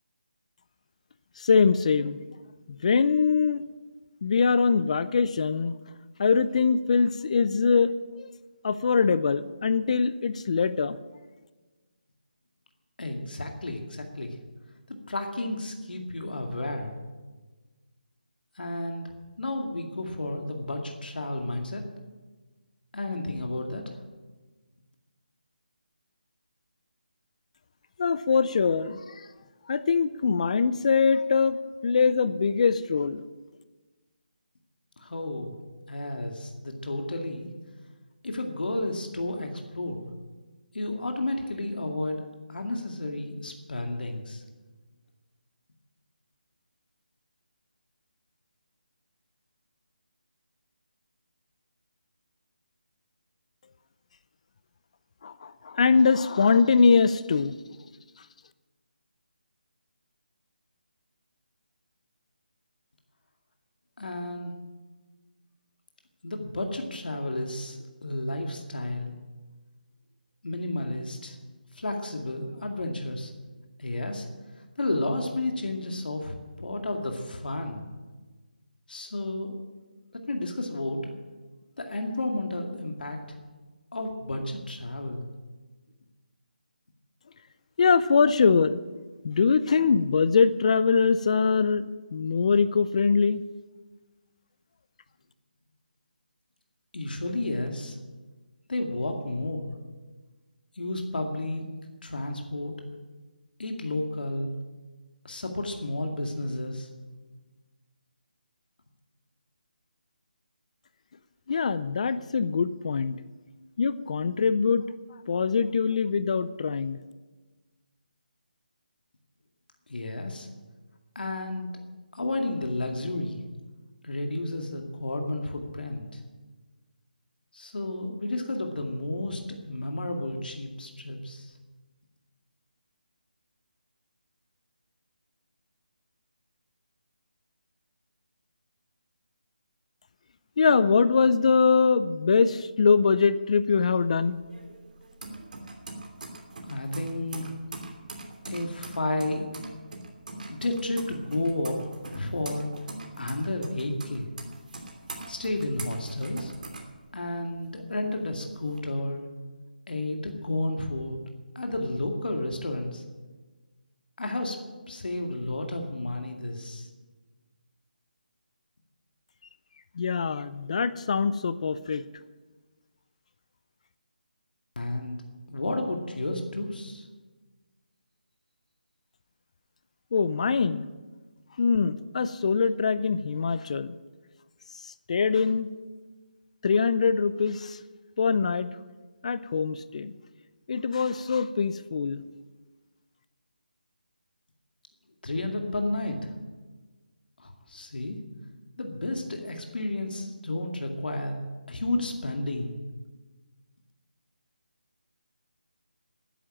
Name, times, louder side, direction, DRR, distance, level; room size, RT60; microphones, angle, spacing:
voice 1, 1.4-2.4 2.7-3.6 4.2-5.7 6.2-8.3 8.6-11.0 28.0-29.3 29.7-31.6 31.8-33.2 55.2-57.6 87.8-88.8 89.2-93.4 111.5-113.2 113.8-114.8 115.3-117.0 140.6-144.4 170.0-172.0 180.1-180.9 181.6-183.9 184.8-185.7 186.6-187.8 188.2-188.7 189.2-190.1 190.7-192.2, left 5 dB, 45° left, 15 dB, 0.6 m, -23 dB
voice 2, 13.0-14.3 14.9-16.9 18.6-21.8 22.9-23.8 35.0-35.5 35.9-37.5 38.2-40.1 40.7-44.4 64.0-64.5 66.2-69.2 70.4-71.4 71.7-73.3 73.8-74.3 74.5-77.9 78.9-79.6 80.3-81.1 81.8-83.2 83.9-85.2 96.9-98.0 98.7-99.7 100.7-101.6 102.0-102.7 103.6-104.5 105.2-106.9 119.9-120.5 121.2-121.7 122.1-123.4 124.0-126.2 127.5-131.5 146.6-147.5 148.5-149.5 150.5-152.7 153.2-154.3 155.3-156.5 157.1-159.2 159.9-161.2 161.6-163.0 164.2-164.6 164.9-166.9 174.8-175.2 175.5-177.1 195.2-196.3 197.4-198.2 198.8-201.4 201.7-202.8, left 2 dB, 75° left, 3 dB, 2.2 m, -32 dB
sound 1, 143.7-157.6 157.9-158.8, right 2 dB, 55° right, 2.9 m, -43 dB
13.0 x 10.0 x 8.7 m, 1.3 s
figure-of-eight pair, 160°, 5 cm